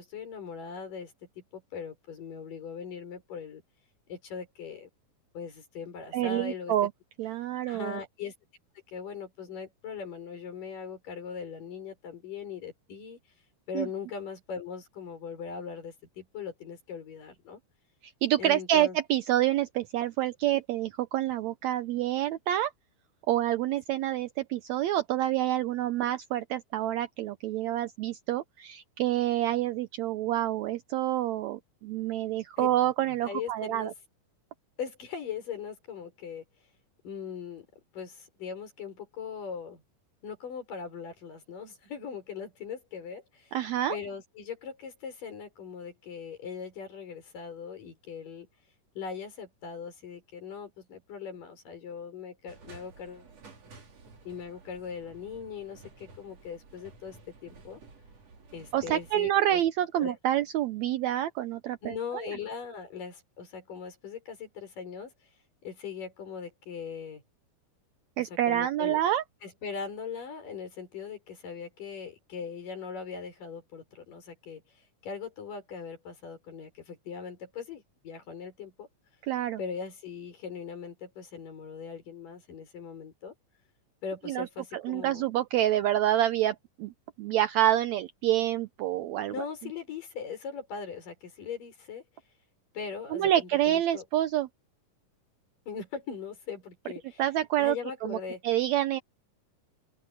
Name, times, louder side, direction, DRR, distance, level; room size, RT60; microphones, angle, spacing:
voice 1, 0.0-3.6 4.1-4.9 5.3-6.7 7.7-8.3 8.9-13.2 13.7-17.6 18.4-19.0 32.6-32.7 33.2-33.9 34.8-36.4 37.0-37.7 37.9-39.8 40.2-43.6 43.9-48.5 49.0-53.3 54.2-57.2 57.4-57.8 58.5-59.6 60.0-60.2 61.8-65.1 65.6-67.2 68.2-69.0 69.4-78.9 79.6-83.4 84.0-85.3 89.3-92.0 92.7-94.1 95.7-97.2 97.6-98.4, left 6 dB, 80° left, 7.1 m, -40 dB
voice 2, 6.1-6.9 7.2-8.0 13.7-13.9 18.0-22.7 23.3-33.9 43.5-44.0 58.7-61.9 68.2-69.2 79.3-79.6 84.3-84.5 84.8-86.9 87.2-89.3 93.1-94.5 97.2-97.7 98.0-98.2 98.4-99.0, right 13 dB, 80° right, 1.7 m, -27 dB
sound 1, 52.5-59.3, right 3 dB, 50° right, 4.5 m, -53 dB
open air
omnidirectional pair, 3.8 m